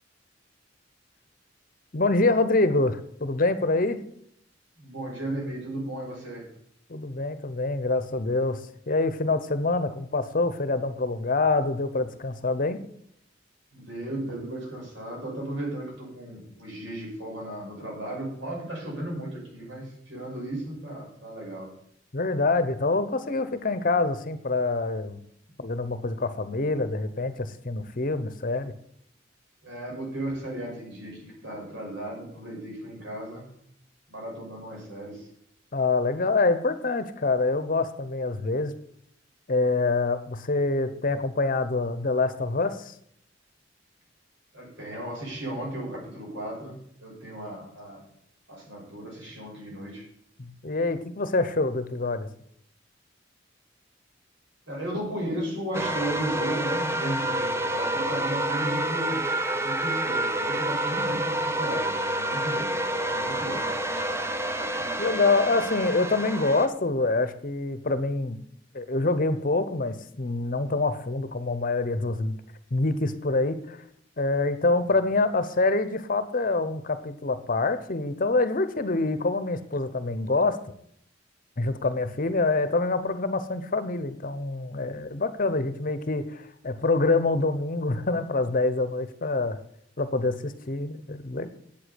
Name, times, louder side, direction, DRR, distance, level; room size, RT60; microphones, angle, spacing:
voice 1, 1.9-4.0 6.9-12.8 22.1-25.2 25.6-28.7 35.7-38.7 39.5-42.9 50.4-52.3 57.0-57.2 65.0-68.4 68.7-72.4 72.7-73.8 74.2-80.6 81.6-89.6 90.0-91.5, left 3 dB, 45° left, 12 dB, 0.9 m, -26 dB
voice 2, 4.8-6.5 13.7-21.7 29.6-33.5 34.1-35.3 44.5-48.0 48.5-50.1 54.7-63.7 74.7-75.0, right 1 dB, 70° right, -2 dB, 5.8 m, -35 dB
sound 1, 55.7-66.7, right 1 dB, 15° right, 0.7 m, -28 dB
8.4 x 8.2 x 8.3 m, 0.69 s
head